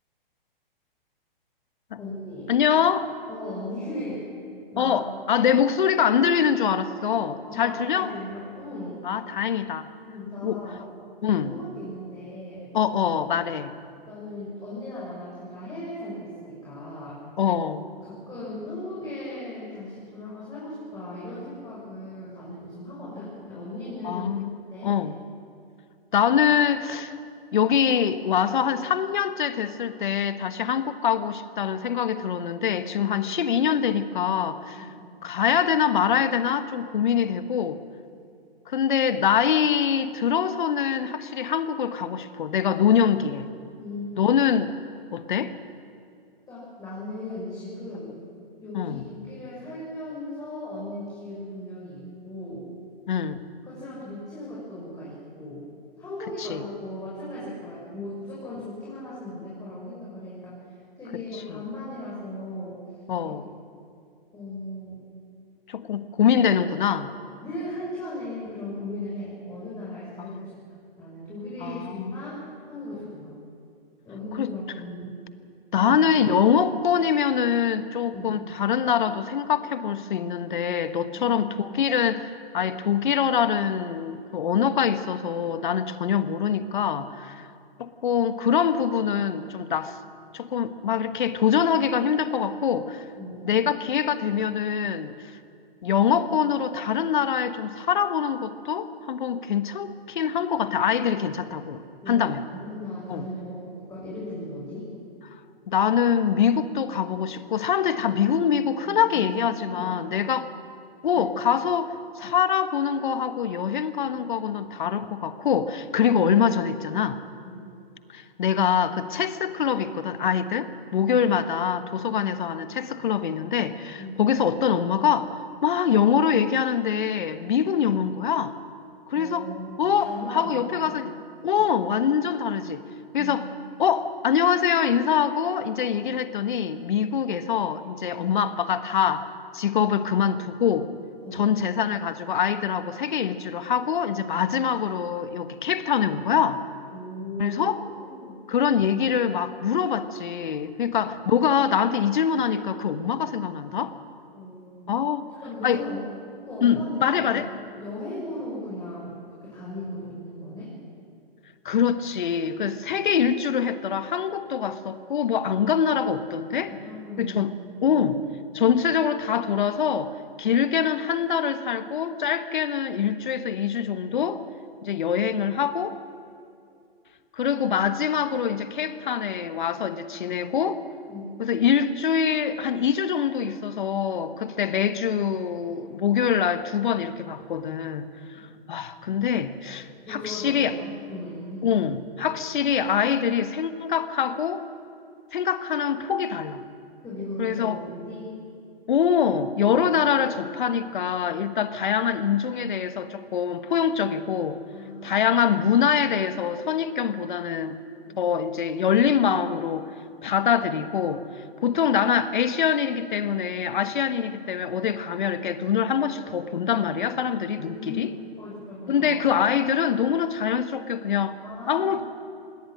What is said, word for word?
안녕? 어, 아, 내 목소리가 안 들리는 줄 알았어. 잘 들려? 아, 다행이다. 뭐, 응. 어, 어, 말해. 어, 아, 어. 나는 여기 와서 한 삼 년째 됐을 때 다시 한국 가고 싶다는 생각이 들었는데 지금 한 십이 년 되니까 가야 되나 말아야 되나 좀 고민이 되고 근데 나이 들어서는 확실히 한국을 가고 싶어. 내가 노년기에. 너는 어때? 응, 응, 그치, 그치. 어, 조금 고민되는구나. 아, 아, 그래. 나는 영어권이면은 조금 다른 나라도 생각해 볼 수 있는데, 너처럼 독일은 아예 독일어라는 그 언어가 있어서 나는 전혀 모르니까 조금 그런 부분은 좀 낯, 조금 막 이렇게 도전하기가 힘들 것 같고, 내가 기회가 되면은 영어권으로 다른 나라에 좀 살아보는 것도 한번 괜찮긴 한 것 같아. 아이들이 괜찮다고 한다면. 어. 나는 미국도 가보고 싶고, 사람들이 다 미국, 미국 흔하게 얘기하지만, 내가 꼭 가서 살아보는 거하고 여행 가는 거하고는 다를 것 같고, 그리고 얼마 전에 있잖아. 내가 그 체스 클럽이 있거든, 아이들. 목요일마다 도서관에서 하는 체스 클럽이 있는데, 거기서 어떤 엄마가 막 영어로 얘기하는데, 미국 영어인 거야. 그래서, 어? 하고 옆에 가서, 어? 완전 다르지. 그래서, 어? 안녕하세요. 인사하고, 이제 얘기를 했더니, 미국에서 이제 엄마 아빠가 다 직업을 그만두고, 전 재산을 가지고 아이들하고 세계 일주를 하고, 이제 마지막으로 여기 케이프타운에 온 거야. 그래서, 그런 얘기를 막 물어봤지. 그러니까 너가 나한테 이 질문하니까 그 엄마가 생각난다? 아, 아이, 응, 말해, 말해. 그렇지. 그 세계 일주를 했더라. 한국도 갔었고, 뭐 안 간 나라가 없던데? 그 전, 어, 전체적으로 다 돌아서 길게는 한 달을 살고, 짧게는 일주에서 이 주 정도 이제 여행을 하고, 그리고 마지막으로 이제 케이프타운에 와서 이제 지내고, 그래서 일주일, 한 이 주 정도 있어서 그때 매주 목요일 날 두 번 이렇게 봤거든. 와, 근데 확실히, 응, 확실히 아이들이 생각하고 생각하는 폭이 달라. 그래서, 오, 여러 나라를 접하니까 일단 다양한 인종에 대해서 조금 포용적이고, 다양한 문화에 대해서 선입견보다는 더 이제 열린 마음으로 받아들이고, 보통 나는 아시안인이기 때문에, 아시안인이기 때문에 어딜 가면 이렇게 눈을 한 번씩 더 본단 말이야, 사람들이, 눈길이. 근데 그 아이들은 너무나 자연스럽게 그냥 아무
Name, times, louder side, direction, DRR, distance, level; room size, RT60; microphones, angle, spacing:
voice 1, 2.0-2.5 3.3-4.2 4.7-5.0 7.4-9.0 10.0-10.8 11.3-12.7 14.1-17.2 18.0-24.3 24.7-24.9 34.8-34.9 43.8-44.1 46.5-48.1 48.6-52.7 53.6-55.6 56.0-62.8 64.3-65.0 66.9-67.1 67.4-70.4 71.0-72.4 72.7-73.3 74.0-75.1 75.7-76.0 78.1-78.3 81.1-81.4 93.2-93.4 102.0-104.9 108.9-109.3 109.5-110.2 111.1-111.3 117.4-117.7 121.0-121.2 122.0-122.1 124.0-124.2 129.1-131.0 131.6-131.7 133.2-133.5 141.2-141.5 146.9-148.4 154.3-154.7 155.4-156.1 156.4-157.4 157.8-159.2 159.4-160.7 166.7-167.5 167.8-168.0 181.1-181.3 190.1-191.7 197.0-198.4 199.7-199.8 204.7-205.2 208.1-208.2 217.5-219.2 221.4-222.0, left 1 dB, 10° left, -7 dB, 6.1 m, -37 dB
voice 2, 2.5-3.1 4.8-8.1 9.0-9.9 10.4-10.6 11.2-11.5 12.7-13.7 17.4-17.9 24.0-25.2 26.1-27.1 27.5-34.8 35.2-37.8 38.7-43.5 44.2-44.7 45.1-45.5 48.7-49.0 53.1-53.4 56.4-56.6 61.5-61.6 63.1-63.5 65.7-67.1 70.2-70.3 71.6-72.2 74.4-74.5 75.7-87.5 87.8-90.0 90.3-93.1 93.4-95.1 95.8-102.4 103.1-103.3 105.7-110.5 111.0-117.2 118.1-128.6 129.1-129.5 129.8-131.1 131.4-132.8 133.1-133.4 133.8-140.9 141.3-146.7 147.4-147.8 148.5-154.0 154.9-155.2 155.6-155.8 156.6-157.5 161.6-166.7 167.2-167.5 167.8-168.2 168.5-174.4 174.8-176.0 177.3-180.8 181.4-188.1 188.4-190.8 191.6-194.6 195.3-196.6 197.4-197.8 198.9-204.6 205.0-207.8 208.2-209.9 210.2-211.2 211.6-218.1 218.9-221.4 221.7-222.0, left 8 dB, 55° left, 12 dB, 1.3 m, -24 dB
26.0 x 20.5 x 6.5 m, 2.4 s
figure-of-eight pair, 120°, 30 cm